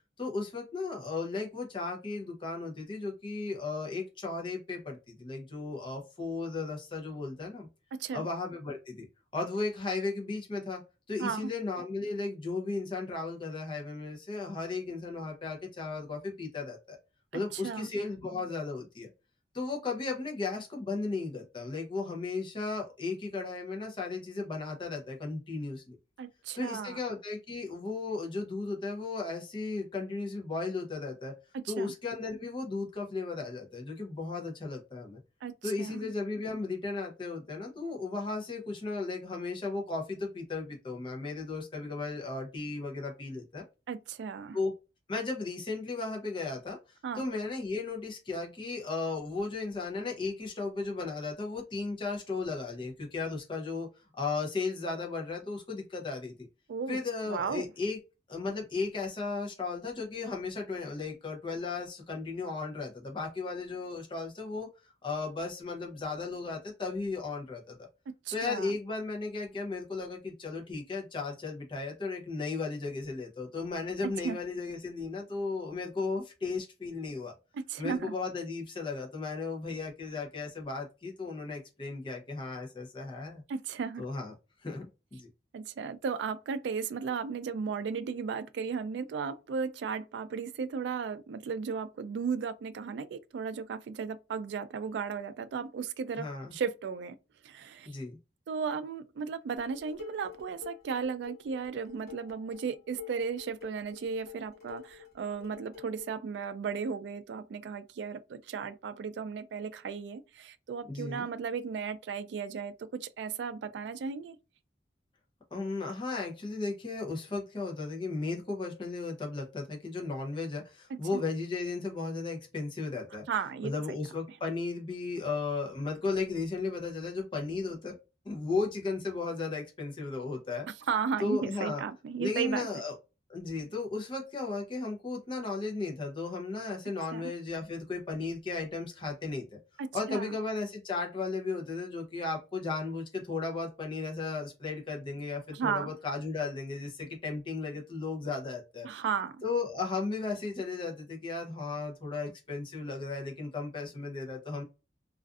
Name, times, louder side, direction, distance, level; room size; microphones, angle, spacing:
voice 1, 0.2-7.7 8.1-9.1 9.3-10.8 11.1-17.0 17.3-19.1 19.5-26.0 26.6-31.4 31.7-35.2 35.6-43.6 44.5-44.7 45.1-53.9 54.2-56.3 56.9-58.0 58.3-67.8 68.3-77.3 77.8-83.4 84.0-84.3 84.6-85.3 96.2-96.6 97.9-98.2 110.9-111.2 115.5-123.3 123.6-128.0 128.2-130.7 131.2-131.8 132.2-132.9 133.3-139.6 139.9-148.9 149.4-154.6, left 3 dB, 30° left, 0.6 m, -35 dB
voice 2, 7.9-8.3 11.2-11.5 17.3-17.9 26.2-27.0 31.5-31.9 35.4-36.0 43.9-44.6 47.0-47.2 56.7-57.0 57.3-57.6 68.1-68.8 74.2-74.4 77.5-78.1 83.5-84.0 85.5-97.2 97.4-97.9 98.5-114.4 121.1-121.2 123.3-124.0 130.9-132.7 137.1-137.2 139.8-140.3 145.5-145.9 148.8-149.4, right 6 dB, 85° right, 0.3 m, -35 dB
Dishes pots and pans, 99.6-106.2, left 9 dB, 55° left, 1.0 m, -49 dB
2.4 x 2.4 x 2.3 m
head